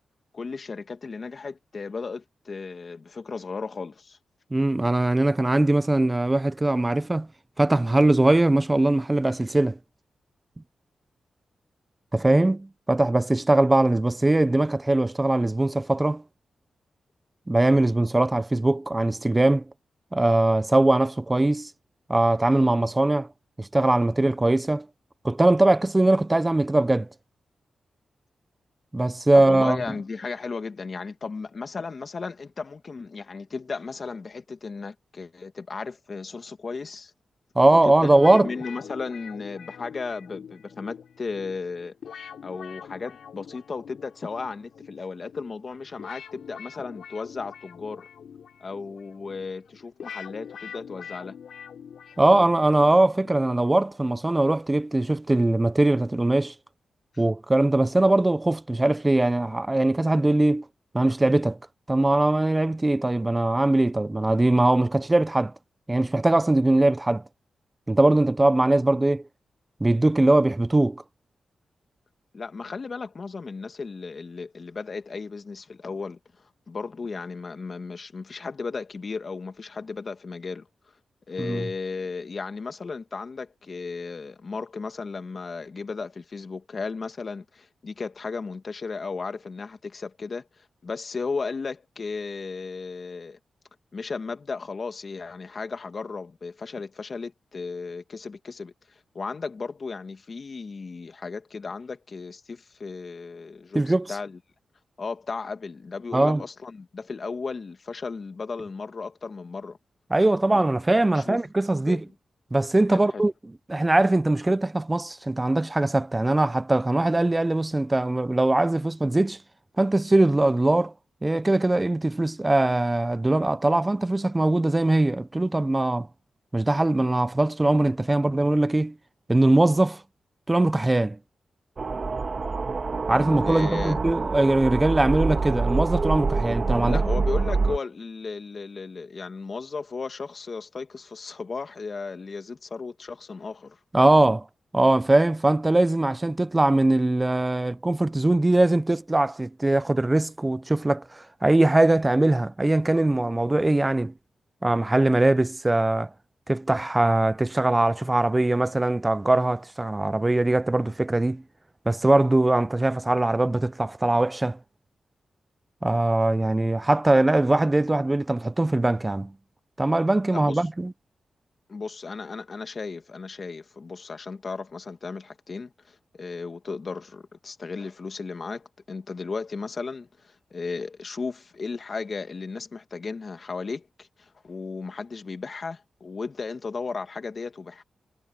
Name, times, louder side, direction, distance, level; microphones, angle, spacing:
voice 1, 0.3-4.2 29.3-37.1 37.7-37.9 38.4-42.0 42.4-48.1 48.6-51.4 72.3-80.9 81.3-93.4 93.9-98.7 99.1-104.4 105.0-109.8 110.5-110.6 111.1-111.4 111.9-112.0 112.9-113.2 133.4-134.0 136.8-143.8 170.3-170.7 171.7-187.8, left 4 dB, 45° left, 2.1 m, -35 dB
voice 2, 4.5-7.3 7.6-9.8 12.1-16.2 17.5-19.6 20.1-21.7 22.1-23.3 23.6-24.9 25.2-27.1 28.9-29.8 37.6-38.5 52.2-56.5 57.2-60.7 60.9-61.6 61.9-65.5 65.9-67.2 67.9-69.2 69.8-71.0 81.4-81.7 103.7-104.1 106.1-106.4 110.1-112.0 112.5-113.3 113.7-119.4 119.8-120.9 121.2-126.1 126.5-128.9 129.3-130.0 130.5-131.2 133.1-137.0 143.9-144.5 144.7-154.1 154.6-156.1 156.5-161.4 161.9-164.6 165.8-169.3 169.8-170.9, right 2 dB, 20° right, 0.6 m, -21 dB
sound 1, 38.0-54.0, left 8 dB, 85° left, 4.2 m, -44 dB
sound 2, 131.8-137.8, right 4 dB, 40° right, 1.7 m, -26 dB
wide cardioid pair, 100°, 0 cm